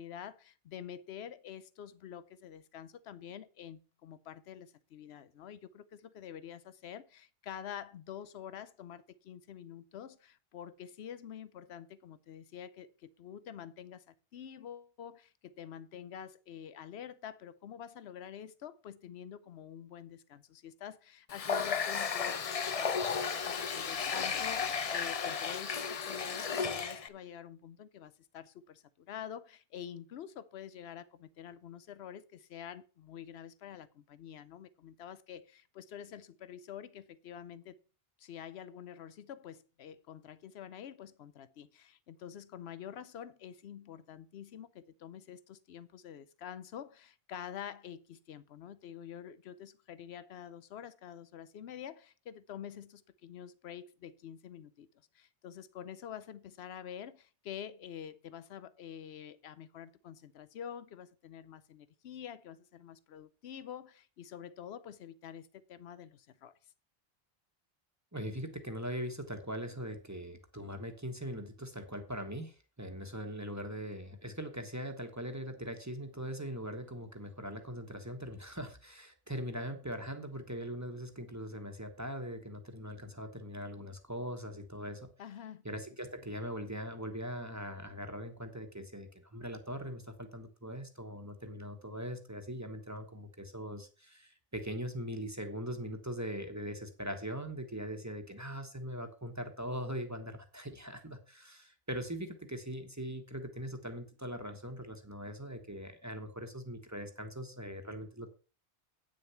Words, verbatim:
de meter estos bloques de descanso también en como parte de las actividades, ¿no? Y yo creo que es lo que deberías hacer cada dos horas, tomarte quince minutos, porque sí es muy importante, como te decía, que que tú te mantengas activo, que te mantengas, eh, alerta, pero ¿cómo vas a lograr esto? Pues teniendo como un buen descanso. Si estás haciendo un descanso, eh, entre estas actividades, la verdad es que va a llegar un punto en que vas a estar supersaturado e incluso puedes llegar a cometer algunos errores que sean muy graves para la compañía, ¿no? Me comentabas que, pues, tú eres el supervisor y que efectivamente si hay algún errorcito, pues, eh, ¿contra quién se van a ir? Pues contra ti. Entonces, con mayor razón, es importantísimo que te tomes estos tiempos de descanso cada equis tiempo, ¿no? Te digo, yo yo te sugeriría cada dos horas, cada dos horas y media, que te tomes estos pequeños breaks de quince minutitos. Entonces, con eso vas a empezar a ver que, eh, te vas a eh, a mejorar tu concentración, que vas a tener más energía, que vas a ser más productivo y, sobre todo, pues, evitar este tema de los errores. Oye, fíjate que no lo había visto tal cual eso de que tomarme quince minutitos tal cual para mí, en eso en lugar de es que lo que hacía tal cual era ir a tirar chisme y todo eso, y en lugar de como que mejorar la concentración, terminaba terminaba empeorando, porque había algunas veces que incluso se me hacía tarde, que no ter no alcanzaba a terminar algunas cosas y todo eso. Ajá. Y ahora sí que hasta que ya me volvía volvía a a agarrar en cuenta de que decía de que: "No, hombre, a la torre, me está faltando todo esto, o no he terminado todo esto", y así, ya me entraban como que esos pequeños milisegundos, minutos de de desesperación, de que ya decía de que: "No, se me va a juntar todo y voy a andar batallando". Pero sí, fíjate que sí sí creo que tienes totalmente toda la razón relacionado a eso, de que a lo mejor esos microdescansos, eh, realmente es lo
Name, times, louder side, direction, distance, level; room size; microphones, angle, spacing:
voice 1, 0.0-37.8 38.2-54.9 55.1-66.5 85.2-85.6, left 9 dB, 90° left, 0.9 m, -47 dB
Water tap faucet, 21.3-27.1, left 6 dB, 40° left, 0.6 m, -34 dB
voice 2, 68.1-85.1 85.6-108.3, equal, 15° right, 1.2 m, -41 dB
9.0 x 6.5 x 5.7 m
omnidirectional pair, 1.0 m